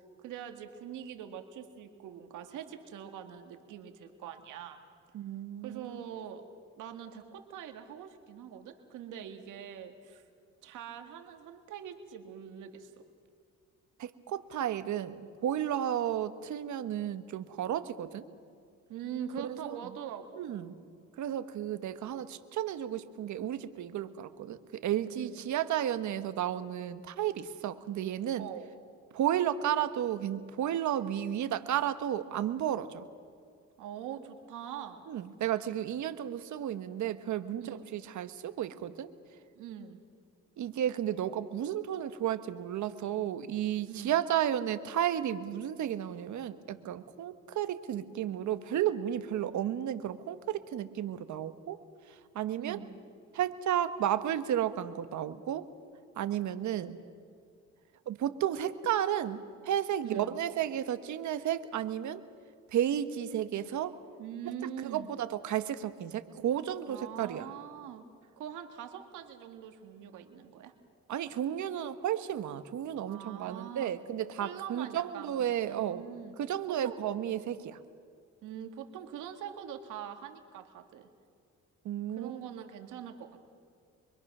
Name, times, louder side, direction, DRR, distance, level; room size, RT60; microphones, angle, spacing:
voice 1, 0.2-4.8 5.6-6.4 6.8-10.2 10.6-13.0 18.9-20.5 25.2-25.3 28.4-28.7 33.8-35.1 37.6-37.8 39.6-40.0 43.9-44.1 52.6-53.0 60.0-60.4 64.2-65.1 66.9-68.0 68.4-70.7 73.1-73.9 74.4-76.3 76.8-77.0 78.4-81.1 82.2-83.4, right 9 dB, 90° right, 6 dB, 2.0 m, -43 dB
voice 2, 5.1-6.0 14.0-18.2 19.4-19.8 20.4-20.8 21.2-28.5 29.1-33.1 35.1-39.1 40.6-52.8 53.3-55.7 56.1-57.0 58.1-62.2 62.7-64.0 64.8-67.5 71.1-76.1 76.4-77.8 81.8-82.5, right 10 dB, 70° right, 11 dB, 1.3 m, -33 dB
25.5 x 23.5 x 6.1 m, 2.3 s
cardioid pair, 90°, 30 cm